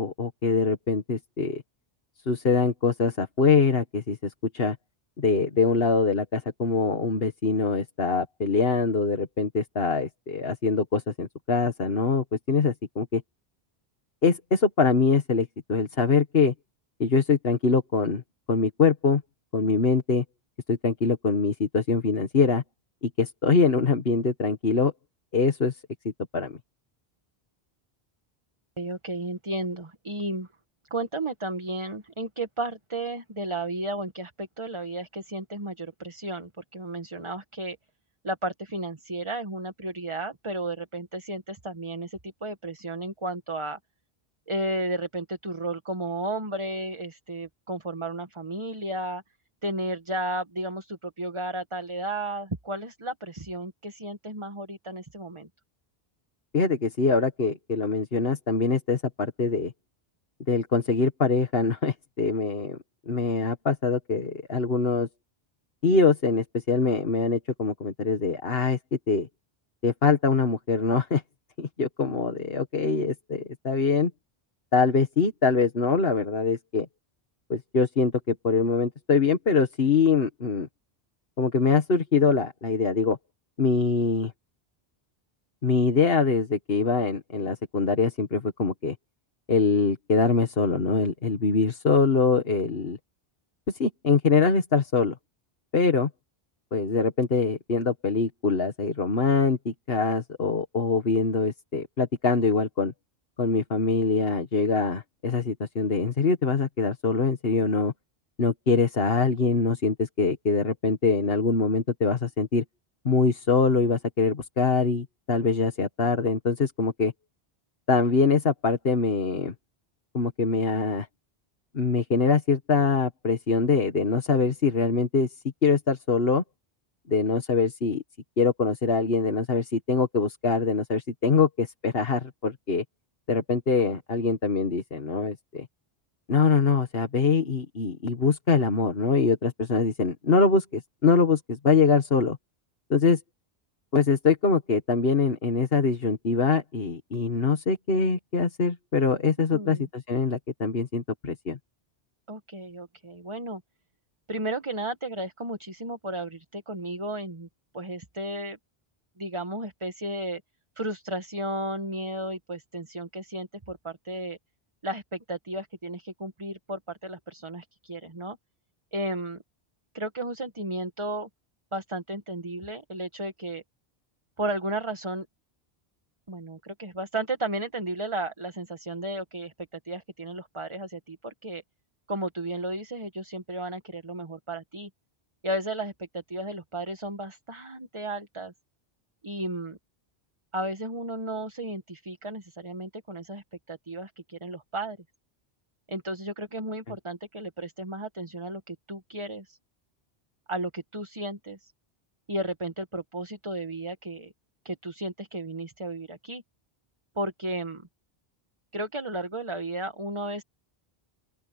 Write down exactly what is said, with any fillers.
o o que de repente, este, sucedan cosas afuera, que si se escucha de de un lado de la casa como un vecino está peleando, de repente está, este, haciendo cosas en su casa, ¿no? Cuestiones así, como que es eso para mí es el éxito, el saber que que yo estoy tranquilo con con mi cuerpo, con mi mente, que estoy tranquilo con mi situación financiera y que estoy en un ambiente tranquilo, eso es éxito para mí. Okey, okey, entiendo. Y cuéntame también, ¿en qué parte de la vida o en qué aspecto de la vida es que sientes mayor presión? Porque me mencionabas que la parte financiera es una prioridad, pero de repente sientes también ese tipo de presión en cuanto a, eh, de repente tu rol como hombre, este, conformar una familia, tener ya, digamos, tu propio hogar a tal edad. ¿Cuál es la presión que sientes más ahorita en este momento? Fíjate que sí, ahora que que lo mencionas, también está esa parte de del conseguir pareja, ¿no? Este, me me ha pasado que algunos tíos, en especial, me me han hecho como comentarios de: "Ah, es que te te falta una mujer", ¿no? Y yo como de: "Okey, este, está bien". Tal vez sí, tal vez no. La verdad es que, pues, yo siento que por el momento estoy bien, pero sí, mm, como que me ha surgido la la idea. Digo, mi mi idea desde que iba en en la secundaria siempre fue como que el quedarme solo, ¿no? El el vivir solo, el, pues sí, en general estar solo. Pero, pues, de repente viendo películas ahí románticas o o viendo, este, platicando igual con con mi familia, llega esa situación de: "¿En serio te vas a quedar solo? ¿En serio no no quieres a alguien? ¿No sientes que que de repente en algún momento te vas a sentir muy solo y vas a querer buscar y tal vez ya sea tarde?". Entonces, como que también esa parte me como que me, ah, me genera cierta presión de de no saber si realmente sí quiero estar solo, de no saber si si quiero conocer a alguien, de no saber si tengo que buscar, de no saber si tengo que esperar, porque de repente alguien también dice, ¿no? Este, no, no, no, o sea, ve y y y busca el amor, ¿no? Y otras personas dicen: "No lo busques, no lo busques, va a llegar solo". Entonces, pues, estoy como que también en en esa disyuntiva y y no sé qué qué hacer, pero esa es otra Mm, situación en la que también siento presión. okey, okey. Bueno, primero que nada, te agradezco muchísimo por abrirte conmigo en, pues, este, digamos, especie de frustración, miedo y pues tensión que sientes por parte de las expectativas que tienes que cumplir por parte de las personas que quieres, ¿no? Em, Creo que es un sentimiento bastante entendible el hecho de que por alguna razón, bueno, creo que es bastante también entendible la, la sensación de, ok, expectativas que tienen los padres hacia ti, porque como tú bien lo dices, ellos siempre van a querer lo mejor para ti. Y a veces las expectativas de los padres son bastante altas y mm, a veces uno no se identifica necesariamente con esas expectativas que quieren los padres. Entonces yo creo que es muy Claro, importante que le prestes más atención a lo que tú quieres, a lo que tú sientes y de repente el propósito de vida que, que tú sientes que viniste a vivir aquí. Porque mm, creo que a lo largo de la vida uno a veces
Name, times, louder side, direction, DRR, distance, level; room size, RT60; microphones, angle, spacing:
voice 1, 0.0-1.6 2.3-4.8 5.2-13.2 14.2-16.5 17.0-18.2 18.5-19.2 19.5-20.2 20.7-22.6 23.0-24.9 25.3-25.8 26.3-26.5 56.5-59.7 60.5-62.8 63.1-65.1 65.8-68.8 69.1-69.3 69.8-71.2 71.6-74.1 74.7-76.9 77.5-80.7 81.4-83.2 83.6-84.3 85.6-89.0 89.5-93.0 93.7-95.2 95.7-96.1 96.7-102.9 103.4-107.9 108.4-112.6 113.1-117.1 117.9-119.5 120.1-121.1 121.7-125.3 125.6-126.4 127.1-128.0 128.4-132.8 133.3-135.7 136.3-142.4 142.9-143.2 143.9-151.6, left 4 dB, 70° left, 1.8 m, -23 dB
voice 2, 28.8-30.5 30.9-37.8 38.2-43.8 44.5-49.2 49.6-55.5 149.5-149.9 152.3-153.6 154.3-157.5 157.7-158.6 159.2-160.4 160.8-164.4 164.8-168.4 168.9-169.4 169.9-171.3 171.7-173.6 174.4-175.3 176.3-181.6 182.1-184.9 185.4-188.5 189.2-189.8 190.5-195.0 195.9-199.6 200.5-201.7 202.3-204.3 204.6-206.4 207.1-207.9 208.7-210.4, right 1 dB, 30° right, 1.5 m, -33 dB
open air
omnidirectional pair, 1.0 m